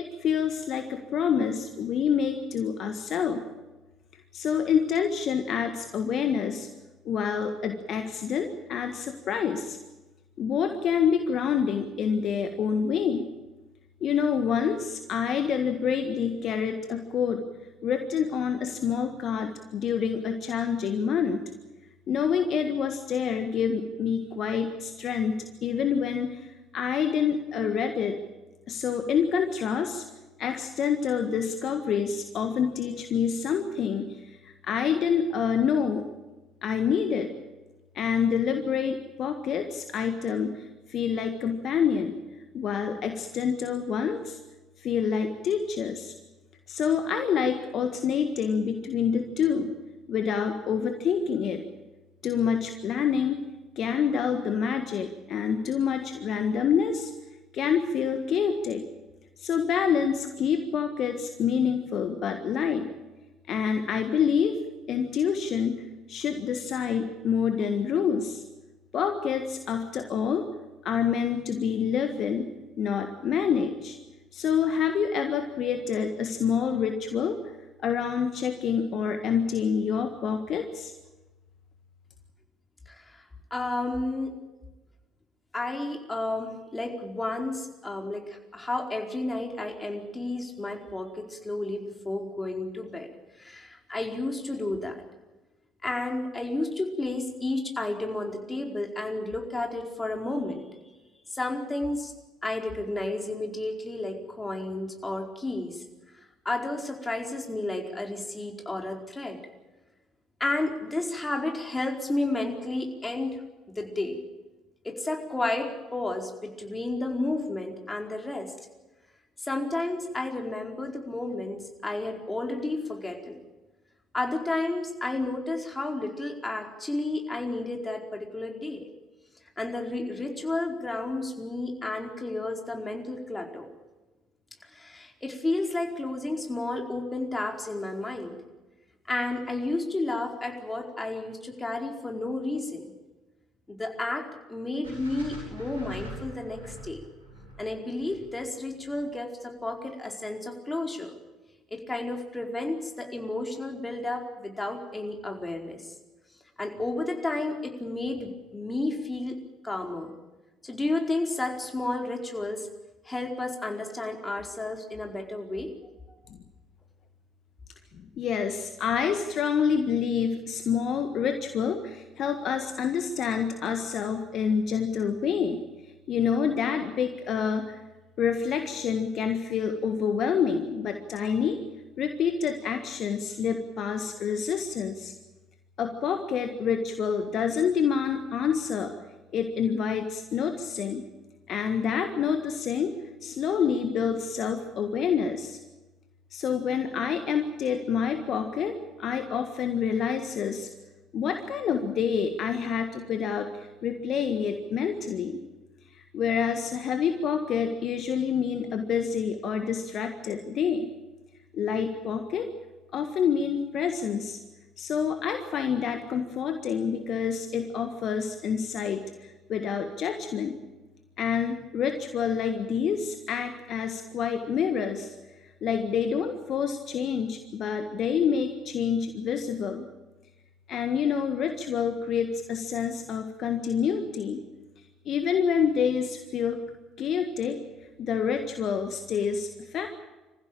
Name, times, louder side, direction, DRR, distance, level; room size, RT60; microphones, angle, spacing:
voice 1, 0.0-3.5 4.3-6.7 7.0-9.8 10.4-13.3 14.0-17.5 17.8-21.4 22.1-28.2 28.7-30.0 30.4-36.1 36.6-37.3 37.9-42.2 42.5-44.4 44.8-46.1 46.7-49.7 50.1-51.6 52.2-53.4 53.8-57.1 57.5-58.9 59.4-62.9 63.5-64.6 64.9-68.4 68.9-70.4 70.8-72.5 72.8-74.0 74.3-77.4 77.8-80.9 167.9-175.6 176.1-177.8 178.2-181.6 182.0-185.1 185.8-188.9 189.3-191.0 191.5-192.9 193.2-195.6 196.3-200.7 201.1-205.4 205.9-210.9 211.5-212.5 212.9-214.4 214.8-220.6 221.2-225.2 225.4-229.9 230.7-234.4 235.0-236.6 237.0-237.6 238.0-239.9, left 7 dB, 55° left, 6 dB, 1.6 m, -27 dB
voice 2, 82.9-83.2 83.5-84.4 85.5-93.1 93.4-95.0 95.8-100.7 101.3-102.1 102.4-105.8 106.4-109.4 110.4-113.4 113.7-114.2 114.8-118.5 119.4-123.4 124.1-128.9 129.6-133.7 134.7-138.4 139.1-142.8 143.7-147.0 147.6-151.1 151.7-155.9 156.6-160.1 160.6-162.7 163.0-165.7 166.1-166.2, left 2 dB, 20° left, 2 dB, 4.6 m, -32 dB
sound 1, 144.8-149.0, right 1 dB, 90° right, 5.3 m, -43 dB
26.0 x 15.5 x 8.9 m, 1.1 s
hypercardioid pair, 55°, 0 cm